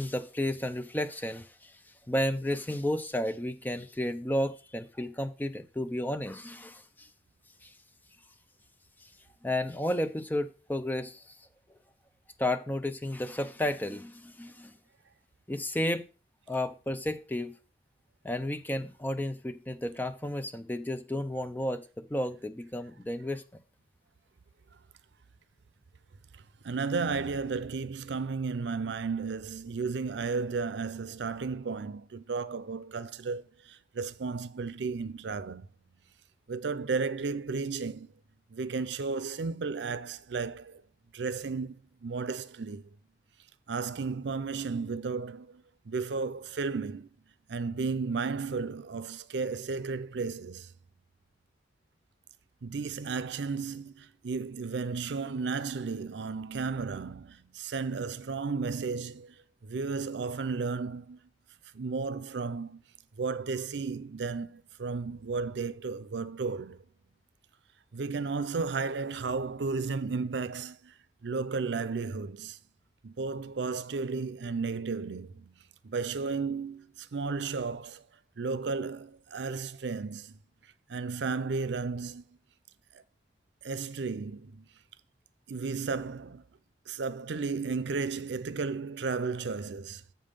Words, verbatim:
the place and reflection. By embracing both sides, we can create blocks can feel complete. To be honest, and all episode progress. Start noticing the subtitle. It shape our perspective, and we can audience witness the transformation. They just don't want to watch the blog; they become the investment. Another idea that keeps coming in my mind is using Ayodhya as a starting point to talk about cultural responsibility in travel. Without directly preaching, we can show simple acts like dressing modestly, asking permission without before filming, and being mindful of sca- sacred places. These actions, e- when shown naturally on camera, send a strong message. Viewers often learn f- more from what they see than from what they to- were told. We can also highlight how tourism impacts local livelihoods, both positively and negatively, by showing small shops, local artisans, and family runs estuary. We sub- subtly encourage ethical travel choices.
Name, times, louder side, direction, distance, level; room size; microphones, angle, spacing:
voice 1, 0.0-1.7 2.1-7.1 7.6-7.7 9.4-11.4 12.4-14.7 15.5-16.1 16.5-17.6 18.2-23.4, left 1 dB, 10° left, 0.5 m, -32 dB
voice 2, 26.6-35.7 36.5-38.1 38.5-40.8 41.1-42.8 43.7-47.1 47.5-50.7 52.6-59.3 59.6-61.2 61.7-62.8 63.2-66.8 67.9-70.9 71.2-72.6 73.0-75.5 75.8-78.0 78.4-80.4 80.9-82.2 82.9-83.0 83.6-84.7 85.5-86.4 86.9-90.0, right 4 dB, 85° right, 0.5 m, -33 dB
7.3 x 5.4 x 5.3 m
head